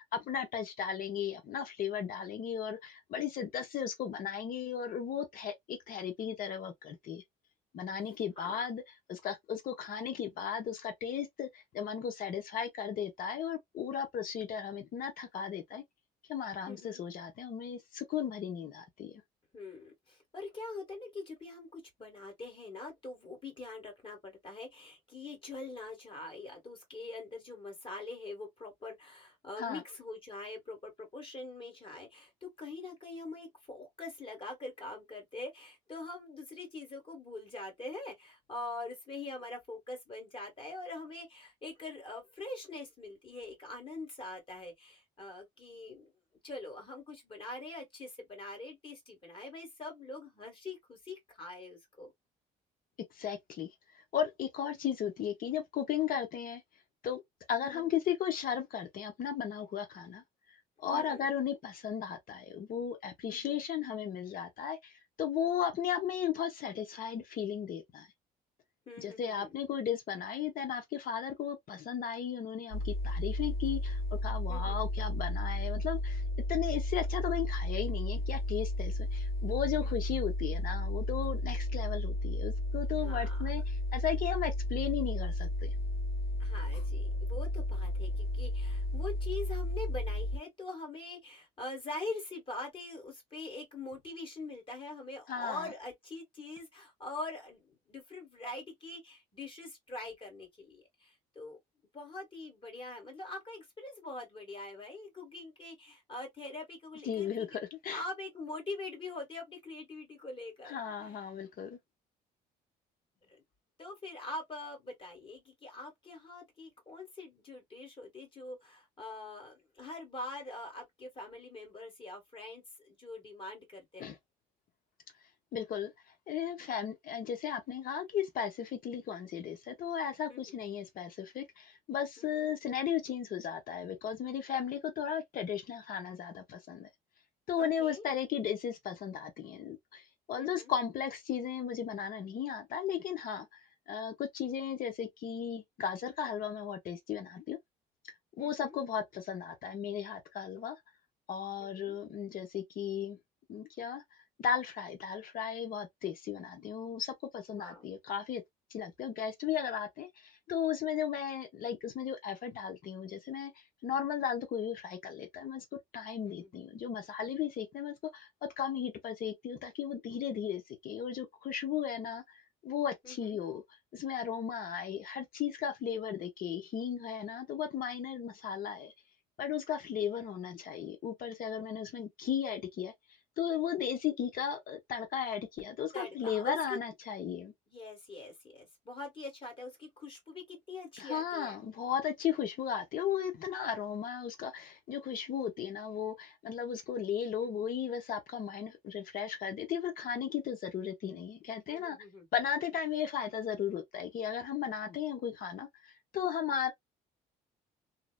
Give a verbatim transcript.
अपना टच डालेंगे, अपना फ्लेवर डालेंगे और बड़ी शिद्दत से उसको बनाएँगे और वो थे एक थेरेपी की तरह वर्क करती है। बनाने के बाद उसका उसको खाने के बाद उसका टेस्ट जब मन को सैटिस्फाई कर देता है और पूरा प्रोसीजर हमें इतना थका देता है कि हम आराम हुँ, से हुँ। सो जाते हैं, हमें सुकून भरी नींद आती है। हुँ। और क्या होता है ना कि जब भी हम कुछ बनाते हैं ना तो वो भी ध्यान रखना पड़ता है कि ये जल ना जाए या तो उसके अंदर जो मसाले हैं वो प्रॉपर अ, हाँ, मिक्स हो जाए, प्रॉपर प्रोपोर्शन में जाए। तो कहीं न कहीं हम एक फ़ोकस लगाकर काम करते हैं, तो हम दूसरी चीज़ों को भूल जाते हैं और उसमें ही हमारा फ़ोकस बन जाता है और हमें एक अ, फ्रेशनेस मिलती है, एक आनंद-सा आता है अ, कि चलो हम कुछ बना रहे हैं, अच्छे से बना रहे हैं, टेस्टी बनाए भाई, सब लोग हँसी-खुशी खाएँ उसको। एग्ज़ैक्टली। और एक और चीज़ होती है कि जब कुकिंग करते हैं, तो अगर हुँ, हम हुँ। किसी को सर्व करते हैं अपना बना हुआ खाना हुँ, और हुँ। अगर उन्हें पसंद आता है, वो हुँ, हुँ। एप्रिशिएशन हमें मिल जाता है, तो वो अपने आप में एक बहुत सैटिस्फाइड फीलिंग देता है। हुँ, हुँ, जैसे हुँ, हुँ। आपने कोई डिश बनाई देन आपके फादर को पसंद आई, उन्होंने आपकी तारीफ़ें की और कहा हुँ, हुँ। वाओ! क्या बना है, मतलब इतने इससे अच्छा तो कहीं खाया ही नहीं है, क्या टेस्ट है इसमें। वो जो हुँ, खुशी होती है ना, वो तो नेक्स्ट लेवल होती है। उसको तो वर्ड्स में हाँ। ऐसा है कि हम एक्सप्लेन ही नहीं कर सकते। हाँ जी, वो तो बात है क्योंकि वो चीज़ हमने बनाई है तो हमें अ, ज़ाहिर-सी बात है उस पे एक मोटिवेशन मिलता है हमें हाँ, और अच्छी चीज़ और डिफरेंट वैरायटी की डिशेज़ ट्राई करने के लिए। तो बहुत ही बढ़िया है, मतलब आपका एक्सपीरियंस बहुत बढ़िया है भाई कुकिंग के अ, थेरेपी को जी लेकर, क्योंकि बिल्कुल। आप एक मोटिवेट भी होते हैं अपनी क्रिएटिविटी को लेकर। हाँ, हाँ, बिल्कुल। तो फिर आप अ, बताइए कि, कि आपके हाथ की कौन सी जो डिश होती है जो अ, हर बार अ, आपके फैमिली मेंबर्स या फ्रेंड्स जो डिमांड करते हैं? बिल्कुल। अ, फैम अ, जैसे आपने कहा कि स्पेसिफिकली कौन-सी डिश है, तो ऐसा हुँ, कुछ हुँ, नहीं है स्पेसिफिक, बस हुँ, सिनेरियो चेंज हो जाता है बिकॉज़ मेरी फैमिली को थोड़ा ट्रेडिशनल खाना ज़्यादा पसंद है, तो उन्हें ओके। उस तरह की डिशेज़ पसंद आती हैं। हुँ, ऑल्दोज़ हुँ, कॉम्प्लेक्स चीज़ें मुझे बनाना नहीं आता, लेकिन हाँ, अ, कुछ चीज़ें जैसे कि गाजर का हलवा मैं बहुत टेस्टी बनाती हूँ। हुँ, वो हुँ, सबको बहुत पसंद आता है, मेरे हाथ का हलवा। हुँ, और हुँ, उम, जैसे कि उम, क्या दाल फ्राई दाल फ्राई बहुत टेस्टी बनाती हूँ, सबको पसंद हाँ। आती है, काफ़ी अच्छी लगती है और गेस्ट भी अगर आते हैं, तो उसमें जो मैं लाइक उसमें जो एफर्ट डालती हूँ, जैसे मैं नॉर्मल दाल तो कोई भी फ्राई कर लेता है, मैं उसको टाइम हुँ, हुँ, देती हूँ। जो मसाले भी सेंकते हैं, मैं उसको बहुत कम हीट पर सेंकती हूँ ताकि वो धीरे-धीरे सिके और जो खुशबू है ना, वो हुँ, अच्छी हुँ, हो। उसमें अरोमा आए, हर चीज़ का फ्लेवर दिखे। हींग है ना, तो बहुत माइनर मसाला है, बट उसका फ्लेवर होना चाहिए। ऊपर से अगर मैंने उसमें घी ऐड किया है, तो वो देसी घी का अ, तड़का ऐड किया, तो उसका तड़का फ्लेवर उसकी आना चाहिए। यस, यस, यस, बहुत ही अच्छा आता है, उसकी खुशबू भी कितनी अच्छी आती है। हाँ, बहुत अच्छी खुशबू आती है, वो इतना अरोमा है उसका, जो खुशबू होती है ना, वो मतलब उसको ले लो, वो ही बस आपका माइंड रिफ्रेश कर देती है, फिर खाने की तो ज़रूरत ही नहीं है। कहते हुँ, हैं हुँ, ना, हुँ, हुँ, बनाते टाइम ये फ़ायदा ज़रूर होता है कि अगर हम बनाते हैं कोई खाना, तो हम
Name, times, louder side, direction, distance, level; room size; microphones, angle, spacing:
voice 1, 0.0-7.2 7.7-8.8 9.1-15.8 16.3-19.2 29.6-29.8 53.2-53.7 54.1-56.6 57.0-57.2 57.5-60.2 60.8-64.9 65.2-68.1 69.0-76.2 76.5-85.7 95.3-95.7 107.0-108.0 110.6-111.8 124.0-124.2 125.5-125.9 126.3-136.9 137.5-143.5 143.9-147.6 148.4-150.8 151.3-153.2 153.5-154.0 154.4-158.4 158.7-163.5 163.8-165.7 165.9-168.3 168.6-173.6 173.9-178.9 179.4-182.9 183.4-187.5 191.0-202.0 202.3-206.7, left 8 dB, 55° left, 0.8 m, -35 dB
voice 2, 16.7-17.0 19.5-46.1 46.4-52.1 57.6-57.9 60.9-61.3 63.3-63.6 68.9-69.5 74.5-74.8 79.8-80.0 83.0-83.4 86.4-101.6 101.9-107.6 107.9-110.8 111.0-111.2 113.3-113.4 113.8-124.1 130.3-130.6 132.2-132.5 137.6-138.0 140.4-140.7 148.4-148.7 151.6-152.0 157.5-157.9 166.2-166.5 173.0-173.4 180.0-180.2 185.9-186.8 187.7-191.6 197.3-197.6 201.7-202.3, left 2 dB, 30° left, 1.6 m, -44 dB
sound 1, 72.7-90.4, left 1 dB, 75° left, 1.3 m, -33 dB
2.7 x 2.1 x 2.2 m
cardioid pair, 110°, 17 cm